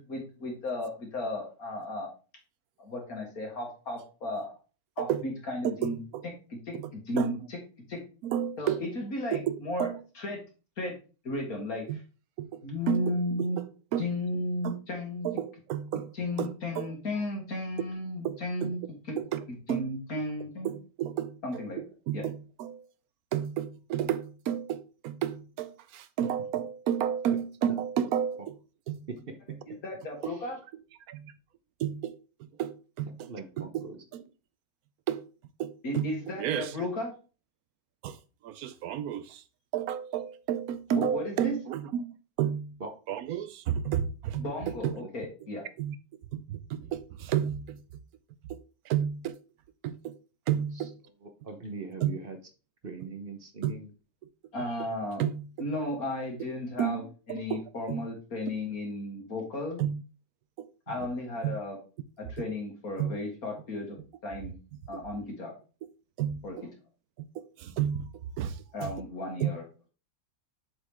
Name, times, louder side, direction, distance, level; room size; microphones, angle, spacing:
voice 1, 0.0-2.1 2.8-4.6 5.0-6.0 6.5-7.4 7.9-8.0 8.6-9.9 10.2-10.4 10.8-10.9 11.2-11.8 12.6-13.6 14.0-15.3 16.1-18.8 19.1-19.2 19.7-20.7 21.4-21.8 22.1-22.2 29.7-30.6 35.8-37.1 40.9-41.5 44.4-45.7 54.5-55.2 55.6-57.0 57.3-59.8 60.9-61.8 62.2-64.0 64.2-64.6 64.9-65.6 66.4-66.6 68.7-69.6, left 1 dB, 80° left, 2.6 m, -34 dB
voice 2, 5.7-6.2 6.8-6.9 7.2-7.3 8.2-8.9 9.3-10.0 11.9-12.0 12.4-13.6 13.9-14.1 14.6-14.8 15.2-16.9 18.2-18.7 19.2-19.9 20.6-22.8 23.3-28.6 28.9-29.1 31.1-31.4 31.8-34.2 35.1-35.3 35.6-36.8 38.0-38.2 38.4-39.4 39.7-42.8 43.1-45.0 45.8-46.0 46.3-47.8 48.5-49.4 49.8-50.2 50.5-51.0 52.0-52.1 53.6-53.7 55.2-55.5 56.4-56.5 56.8-58.1 59.8-60.0 60.6-60.7 61.4-61.6 62.4-62.5 63.0-63.1 66.2-66.5 67.2-68.1 68.4-68.9 69.4-69.5, right 10 dB, 85° right, 1.1 m, -32 dB
voice 3, 33.3-34.0 42.8-42.9 43.3-43.5 44.9-45.1 50.7-50.8 51.2-52.4 52.8-53.9 60.9-61.1 66.5-66.7, right 4 dB, 45° right, 1.1 m, -42 dB
7.1 x 5.0 x 3.6 m
omnidirectional pair, 1.5 m